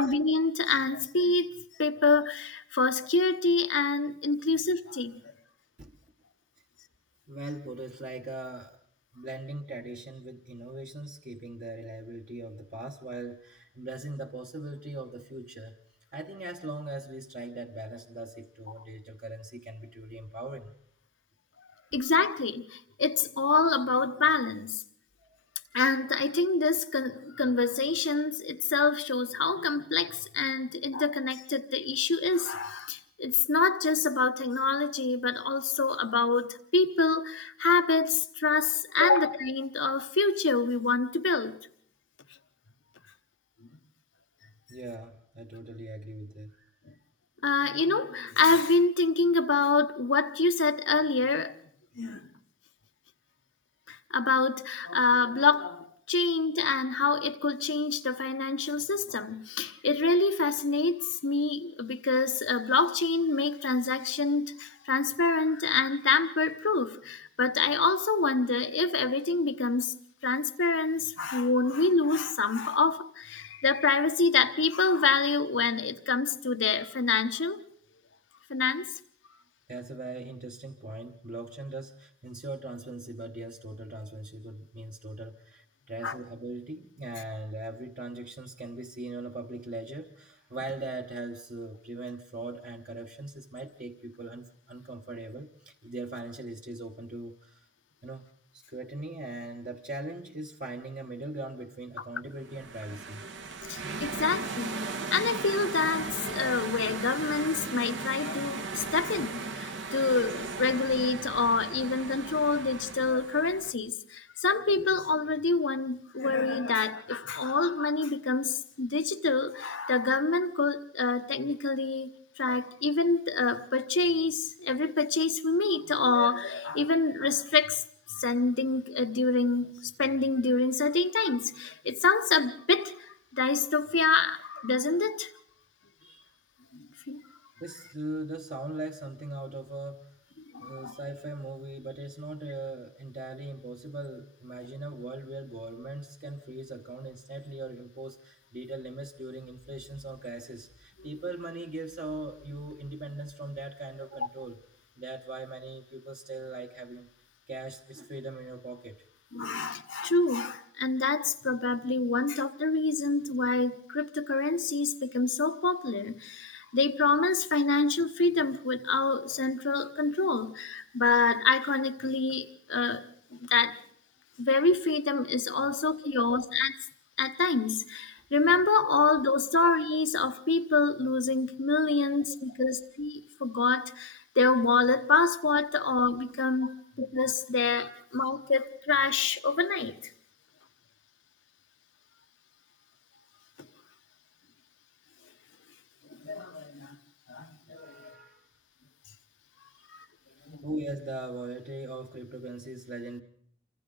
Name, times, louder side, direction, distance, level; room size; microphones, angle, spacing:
voice 1, 0.0-1.5 1.8-5.1 21.9-24.8 25.7-41.6 47.4-51.5 52.0-52.2 53.9-70.0 70.2-77.6 78.5-78.9 86.0-86.1 103.7-104.8 105.1-122.1 122.4-127.8 128.1-135.3 136.7-137.2 140.5-140.9 151.0-151.1 159.3-173.0 173.3-173.8 174.4-176.7 177.2-189.9 196.2-197.0 197.3-198.1 200.5-200.6, left 4 dB, 90° left, 1.0 m, -26 dB
voice 2, 7.3-8.8 9.1-15.8 16.1-20.7 39.0-39.2 44.7-46.7 79.7-97.7 98.0-98.3 98.5-103.2 136.0-136.3 137.6-140.0 140.6-154.6 155.0-157.1 157.5-159.0 175.6-175.7 176.1-176.2 179.5-179.6 181.9-182.0 182.5-182.8 186.6-186.8 187.8-188.0 197.8-198.5 199.7-199.9 200.4-203.2, right 2 dB, 45° right, 1.2 m, -40 dB
sound 1, 102.4-113.7, right 3 dB, 80° right, 1.3 m, -37 dB
28.5 x 25.0 x 3.9 m
head